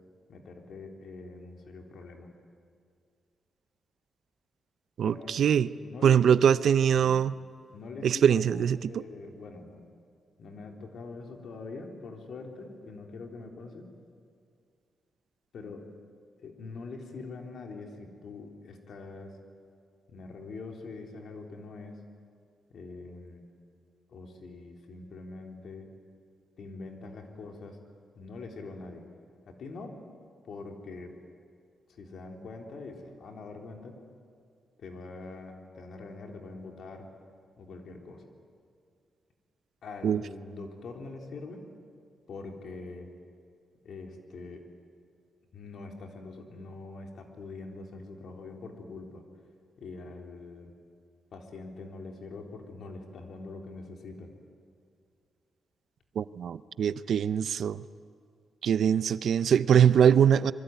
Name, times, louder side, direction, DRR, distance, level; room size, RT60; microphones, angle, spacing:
voice 1, 0.3-2.3 5.0-5.3 5.8-6.6 6.9-7.2 7.7-9.8 10.4-13.9 15.5-15.9 16.4-19.4 20.1-22.0 22.7-23.5 24.1-25.9 26.6-27.8 28.1-29.0 29.5-30.0 30.4-31.1 31.9-34.0 34.8-37.1 37.6-38.3 39.8-41.6 42.3-43.1 43.8-44.6 45.5-49.2 49.8-50.7 51.3-54.3, left 3 dB, 70° left, 2 dB, 3.8 m, -43 dB
voice 2, 5.0-5.7 6.0-7.3 8.0-9.0 40.0-40.2 56.2-57.8 58.6-60.5, right 8 dB, 75° right, 15 dB, 0.6 m, -23 dB
26.0 x 23.5 x 9.4 m, 2.3 s
cardioid pair, 90°, 0 cm